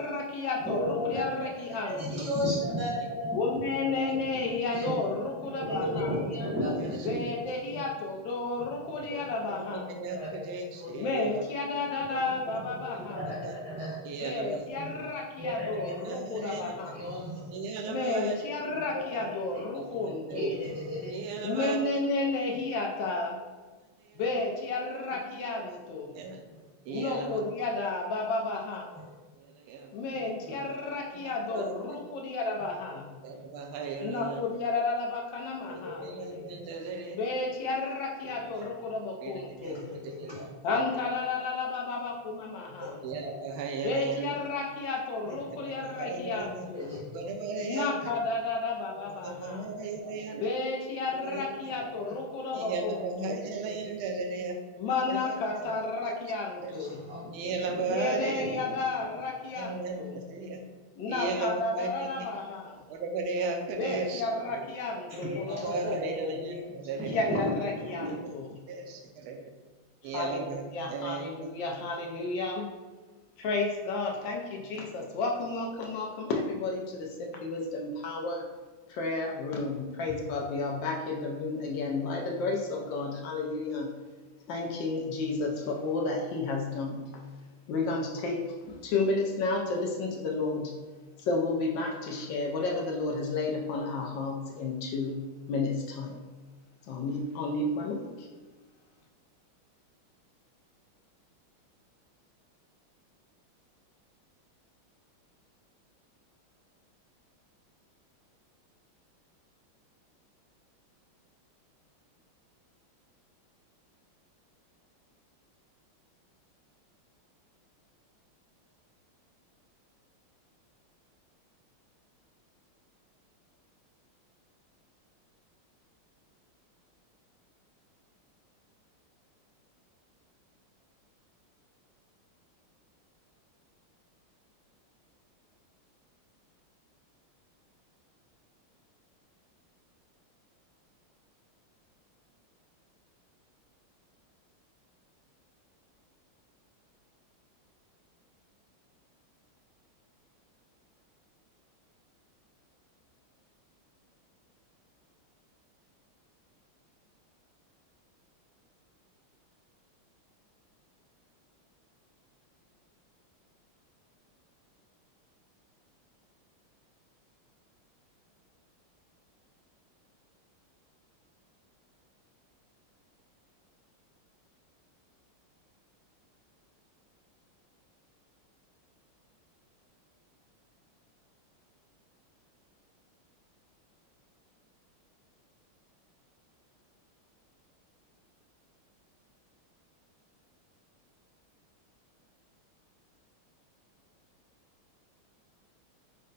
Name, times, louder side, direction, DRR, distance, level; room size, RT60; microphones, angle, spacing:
voice 1, 0.0-2.3 3.3-6.2 7.0-9.9 10.9-13.3 14.2-17.1 17.9-20.6 21.4-23.4 24.2-26.1 26.9-28.9 29.9-33.1 34.0-36.1 37.2-39.9 40.6-43.0 43.8-47.0 47.6-49.7 50.4-53.4 54.8-57.1 57.9-60.2 61.0-62.8 63.8-66.4 67.1-68.5 70.0-72.7 73.4-78.4 78.9-83.9 84.5-87.1 87.7-90.7 91.2-95.2 95.5-96.2 96.9-98.3, left 3 dB, 75° left, 0 dB, 1.1 m, -32 dB
voice 2, 0.6-3.9 4.4-4.9 5.5-7.1 7.7-7.8 9.0-9.2 10.2-10.9 12.1-12.2 12.7-12.8 13.1-14.0 14.8-14.9 15.4-15.9 16.3-17.4 18.7-19.3 20.2-21.5 22.2-22.3 22.5-22.6 26.1-26.3 28.9-29.0 30.5-30.6 33.3-33.4 35.7-36.6 39.6-40.5 42.8-43.3 45.2-45.4 46.7-47.3 48.9-49.5 50.0-50.1 51.3-51.4 51.8-52.2 52.5-52.9 53.7-53.8 56.8-57.3 57.7-57.8 58.4-58.6 63.4-63.5 65.1-67.5 67.9-68.3, equal, 5° right, -7 dB, 0.6 m, -36 dB
voice 3, 5.8-6.3 6.8-7.3 9.6-11.4 12.3-12.6 13.2-13.6 14.0-14.7 15.9-16.8 17.5-18.4 19.8-20.4 21.1-21.8 24.0-24.2 25.3-25.5 25.7-25.9 26.1-26.4 26.8-27.4 29.3-30.3 31.5-32.0 33.2-34.4 35.9-37.2 39.2-40.3 40.7-41.0 43.0-44.3 45.5-46.7 47.1-48.1 49.2-50.5 51.2-51.8 52.5-54.6 55.1-55.7 56.0-56.1 56.6-56.7 57.3-58.4 59.6-60.6 61.1-62.3 62.9-64.2 65.5-67.2 68.7-69.4 70.0-71.5, right 4 dB, 80° right, 3 dB, 1.4 m, -36 dB
5.2 x 2.1 x 3.8 m, 1.3 s
omnidirectional pair, 2.4 m